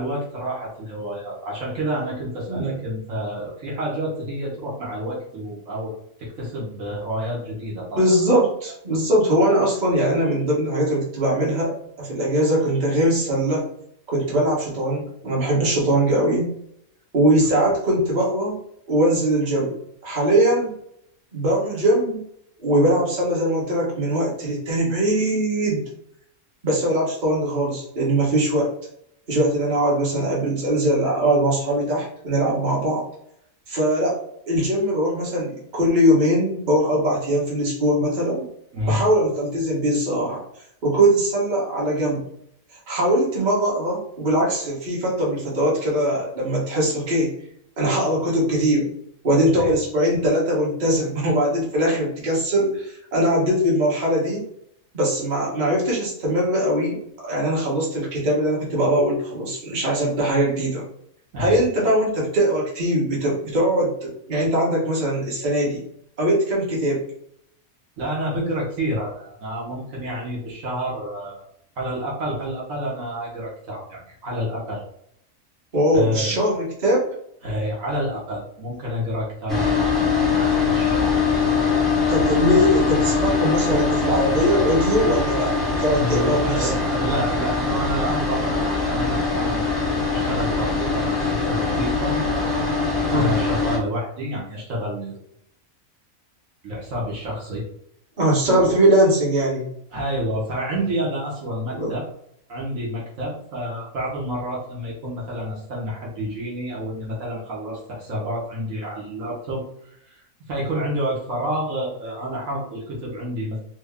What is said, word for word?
وقت راحت الهواية، عشان كذا أنا كنت أسألك أنت في حاجات هي تروح مع الوقت و أو تكتسب هوايات جديدة طبعًا. بالضبط، بالضبط. هو أنا أصلًا يعني أنا من ضمن الحاجات اللي كنت باعملها في الأجازة كنت غير السلة، كنت بالعب شطرنج، أنا باحب الشطرنج أوي، وساعات كنت باقرا وانزل الgym. حاليًا باروح الgym وبالعب سلة زي ما قُلت لك من وقت للتاني بعيد، بس ما بالعبش شطرنج خالص لإن ما فيش وقت، ما فيش وقت إن أنا أقعد مثلًا أقابل أنزل أقعد مع أصحابي تحت ونلعب مع بعض. فلأ الgym باروح مثلًا كل يومين، باروح أربع أيام في الأسبوع مثلًا، إمم. باحاول ألتزم بيه الصراحة، وكرة السلة على جنب. حاولت مرّة أقرا وبالعكس في فترة من الفترات كده لمّا تحس أوكي أنا هاقرا كتب كتير، وبعدين تقعد أيوه. أسبوعين تلاتة ملتزم وبعدين في الآخر تكسل. أنا عدّيت بالمرحلة دي، بس ما ما عرفتش أستمر أوي. يعني أنا خلّصت الكتاب اللي أنا كنت باقراه وقُلت خلاص مش عايز أبدأ حاجة جديدة. هل أيوه. أنت بقى وأنت بتقرا كتير بت بتقعد يعني أنت عندك مثلًا السنة دي قريت كام كتاب؟ لا أنا باقرا كثير أنا، أنا ممكن يعني بالشهر على الأقل على الأقل أنا أقرا كتاب يعني على الأقل. واو! آآ بالشهر كتاب؟ آآ على الأقل ممكن أقرا كتاب في الشهر. طب ليه أنت بتسمعهم مثلًا وأنت في العربية أوديو والّا بتقعد تقرا بنفسك؟ لأ لأنه أنا الآن برضه أنا يعني أشتغل برضه في الوظيفة، أنا آه. شغال لوحدي يعني أشتغل لحسابي الشخصي. آه، تشتغل و freelancing يعني. أيوه، فعندي أنا أصلًا مكتب، عندي مكتب، فبعض المرات لمّا يكون مثلًا أستنى حد يجيني أو إني مثلًا خلّصت حسابات عندي على اللابتوب، فيكون عندي وقت فراغ، آآ أنا حاط الكتب عندي مث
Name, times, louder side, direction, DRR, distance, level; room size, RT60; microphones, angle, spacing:
voice 1, 0.0-5.9 6.2-8.0 38.7-39.0 49.5-49.8 61.3-61.6 68.0-71.5 71.8-74.8 75.9-76.4 77.4-79.8 80.2-81.2 85.9-92.6 93.1-95.2 96.6-97.6 98.4-98.7 99.9-102.0 102.5-109.6 110.1-113.6, equal, 70° right, -4 dB, 1.3 m, -29 dB
voice 2, 8.0-13.6 14.1-16.5 17.1-18.6 18.9-19.7 20.0-20.8 21.3-22.3 22.6-25.8 26.6-28.7 29.3-33.0 33.7-34.2 34.5-38.5 38.9-40.4 40.8-42.2 42.9-47.3 47.8-48.9 49.2-54.5 54.9-60.8 61.4-65.8 66.2-67.0 75.7-77.1 82.1-86.8 93.1-93.3 98.2-99.7 101.7-101.9, right 1 dB, 35° right, -5 dB, 1.2 m, -21 dB
sound 1, 79.5-93.8, left 4 dB, ahead, 0.7 m, -22 dB
3.4 x 2.1 x 3.5 m, 0.71 s
omnidirectional pair, 1.5 m